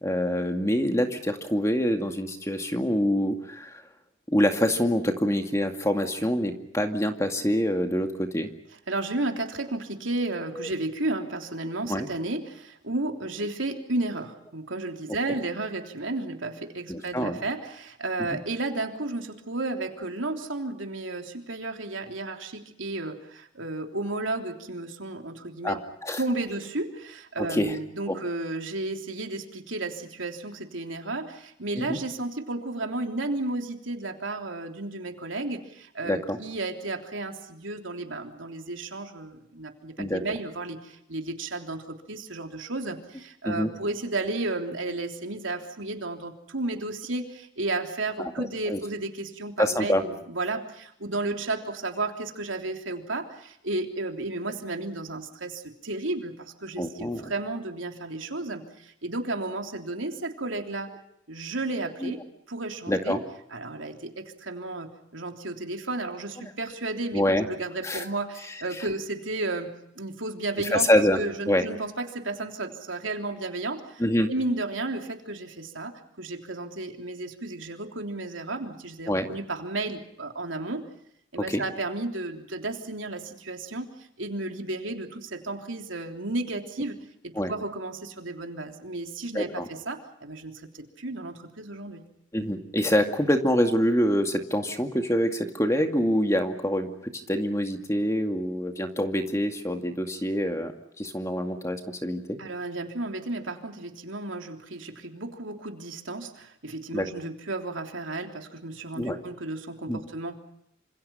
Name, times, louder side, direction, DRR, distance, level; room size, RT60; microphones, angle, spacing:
voice 1, 0.0-3.8 4.3-8.5 10.6-10.7 11.9-12.1 16.9-17.4 25.6-26.2 27.4-27.8 28.1-28.2 31.9-32.0 36.0-36.4 40.0-40.2 43.4-43.7 48.2-48.8 49.6-50.0 56.8-57.3 62.0-62.1 62.9-63.2 66.4-66.5 67.1-67.5 67.8-68.0 70.6-71.2 71.5-71.6 74.0-74.3 79.1-79.3 81.5-81.6 87.3-87.5 89.3-89.7 92.3-102.4 106.9-107.1 109.0-109.2 109.9-110.0, equal, 15° left, 5 dB, 2.2 m, -26 dB
voice 2, 8.9-25.8 26.2-60.9 61.3-62.2 62.5-63.2 63.5-70.9 71.2-74.0 74.3-80.8 81.3-87.0 87.2-92.0 102.4-110.4, right 2 dB, 85° right, 4 dB, 3.4 m, -33 dB
27.5 x 26.5 x 5.6 m, 0.74 s
head